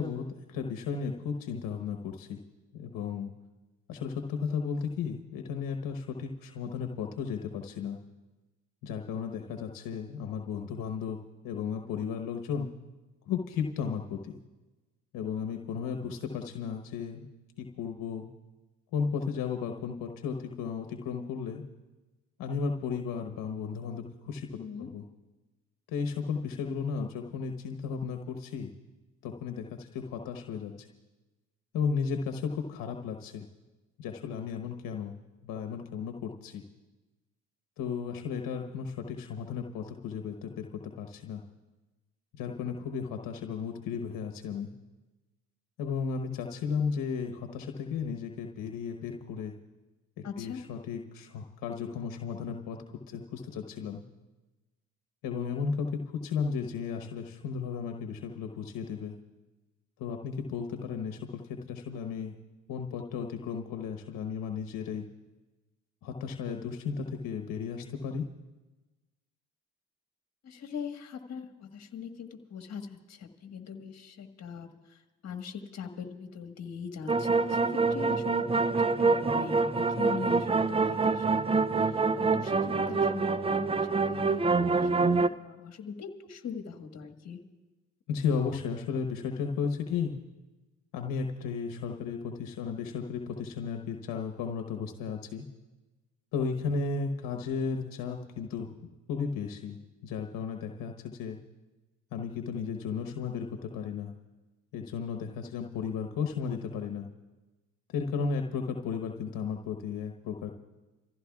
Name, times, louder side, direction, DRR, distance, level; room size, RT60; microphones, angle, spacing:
voice 1, 0.0-2.4 2.7-3.3 3.9-8.0 8.8-11.2 11.4-12.7 13.2-14.4 15.1-17.3 17.6-18.3 18.9-21.6 22.4-24.5 24.8-25.0 25.9-28.7 29.2-30.9 31.7-33.5 34.0-35.2 35.4-36.6 37.8-41.4 42.3-44.7 45.8-49.5 50.2-54.0 55.2-59.2 60.0-62.3 62.7-65.1 66.0-68.3 88.1-90.1 90.9-95.4 96.3-101.4 102.1-104.1 104.7-107.1 107.9-110.5, left 6 dB, 65° left, 4 dB, 1.1 m, -34 dB
voice 2, 24.6-24.9 50.2-50.6 70.4-84.4 84.7-87.4, left 6 dB, 45° left, 6 dB, 1.6 m, -42 dB
sound 1, 77.1-85.3, right 4 dB, 15° right, 0.5 m, -26 dB
30.0 x 15.0 x 2.4 m, 1.1 s
hypercardioid pair, 60°, 35 cm